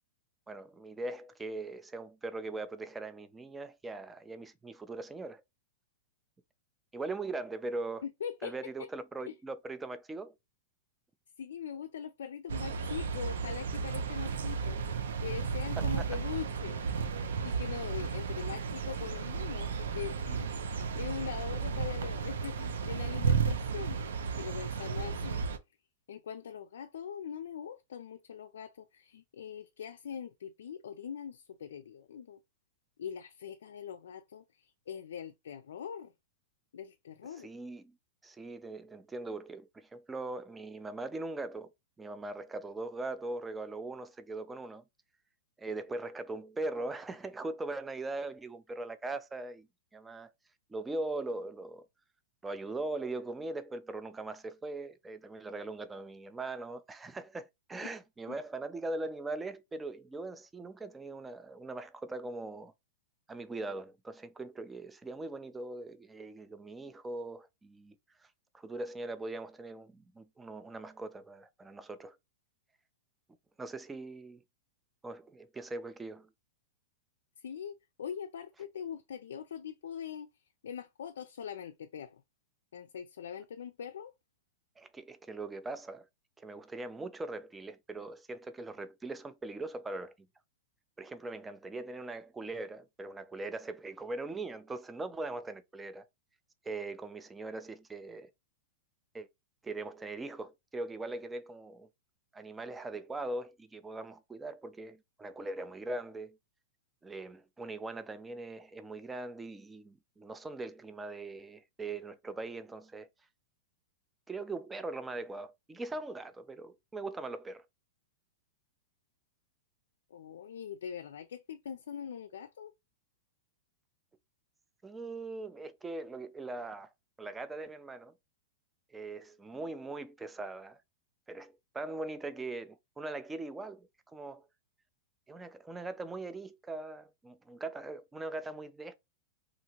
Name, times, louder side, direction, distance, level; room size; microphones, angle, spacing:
voice 1, 0.5-5.4 6.9-8.0 8.4-10.3 15.8-16.1 37.4-37.9 38.2-41.7 42.0-44.8 45.6-49.7 49.9-50.3 50.7-51.9 52.4-62.7 63.3-68.0 68.5-72.2 73.6-74.4 75.0-76.3 84.8-86.1 86.4-90.3 91.0-96.1 96.6-98.3 99.1-99.3 99.6-101.9 102.3-106.4 107.0-113.1 114.3-117.7 124.8-126.9 127.2-128.1 128.9-130.8 131.3-134.5 135.3-139.0, right 2 dB, 10° right, 0.3 m, -40 dB
voice 2, 8.0-8.9 9.3-9.4 11.4-14.8 15.2-16.8 17.4-20.5 20.8-24.0 24.4-25.4 26.1-32.4 33.0-36.1 36.7-37.5 58.3-58.4 77.4-80.3 80.6-82.2 82.7-84.1 120.1-122.7, left 8 dB, 85° left, 0.3 m, -42 dB
sound 1, 12.5-25.6, right 5 dB, 85° right, 0.4 m, -33 dB
2.7 x 2.5 x 2.9 m
hypercardioid pair, 140°, 0 cm